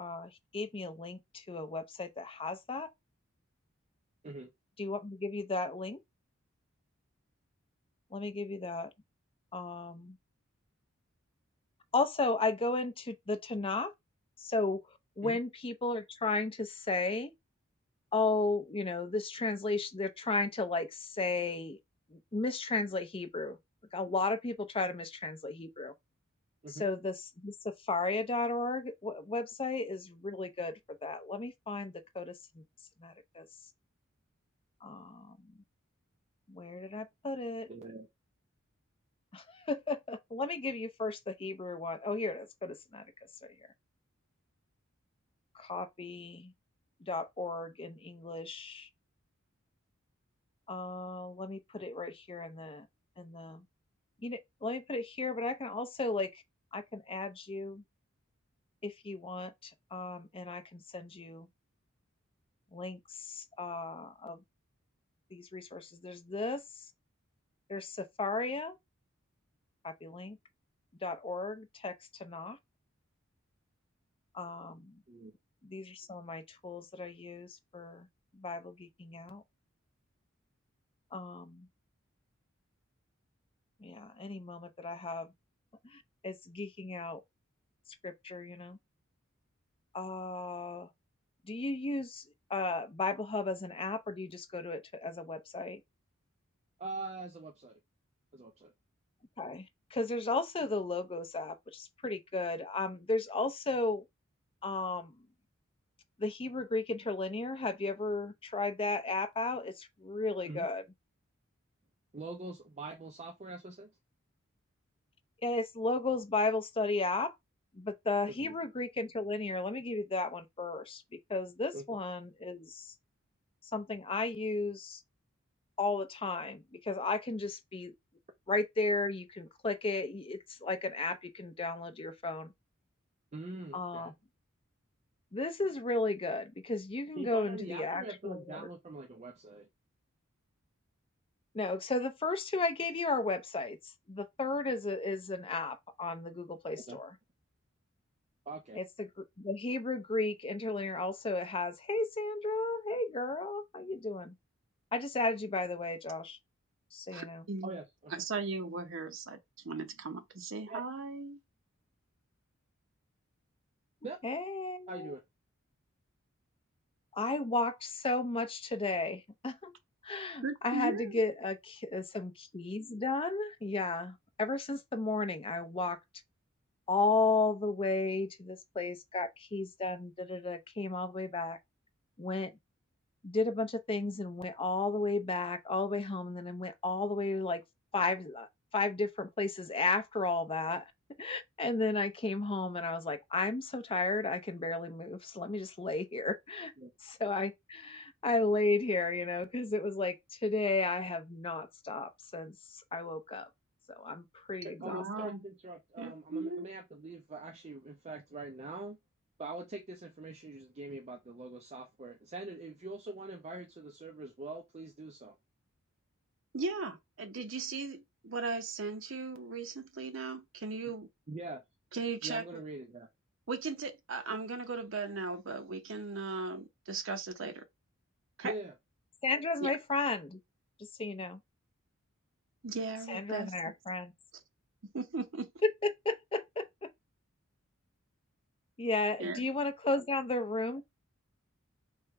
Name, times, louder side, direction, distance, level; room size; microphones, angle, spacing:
voice 1, 0.0-2.9 4.8-6.0 8.1-8.9 9.5-10.2 11.9-13.9 14.4-14.8 15.2-17.3 18.1-21.8 22.1-23.6 23.9-25.9 26.7-32.6 33.0-33.5 34.8-35.4 36.5-37.7 39.3-43.0 43.4-43.5 45.5-46.5 47.0-48.9 50.7-52.9 53.2-53.6 54.2-56.4 56.7-57.8 58.8-61.5 62.7-64.4 65.3-66.6 67.7-68.8 69.8-70.4 71.0-72.6 74.3-75.0 75.6-78.1 78.3-79.4 81.1-81.7 83.8-85.3 85.8-87.2 88.0-88.8 89.9-90.9 91.4-92.2 92.5-95.8 99.4-104.0 104.6-105.2 106.2-110.8 115.4-117.3 117.7-121.0 121.3-122.9 123.7-125.0 125.8-127.9 128.5-132.5 133.7-134.1 135.3-138.7 141.5-143.8 144.1-147.1 148.8-154.3 154.9-156.4 156.9-157.5 164.2-165.1 167.1-169.8 170.0-176.0 176.9-181.6 182.2-182.5 183.2-187.6 187.9-190.9 191.2-196.7 197.0-203.5 204.0-205.0 229.2-230.4 230.8-231.4 233.1-234.1 235.8-236.9 238.8-240.8, left 3 dB, 25° left, 0.6 m, -34 dB
voice 2, 37.7-38.1 75.1-75.3 96.8-97.8 98.3-98.7 110.4-110.7 112.1-113.9 118.4-118.5 121.7-121.8 133.3-134.1 137.1-139.7 146.9-147.0 148.5-148.8 157.6-158.1 160.7-160.8 164.0-164.2 164.9-165.2 196.8-196.9 204.6-209.0 209.4-215.4 221.3-221.6 222.2-223.1 228.4-228.7, right 2 dB, 30° right, 0.5 m, -43 dB
voice 3, 157.1-157.7 158.1-159.4 159.6-161.4 170.4-171.2 204.8-205.4 206.0-206.6 216.5-221.1 221.9-222.4 223.5-227.6 228.4-228.5 229.6-229.7 232.6-233.5 234.8-235.5 239.2-239.4, right 3 dB, 65° right, 0.8 m, -37 dB
3.3 x 2.9 x 4.6 m
head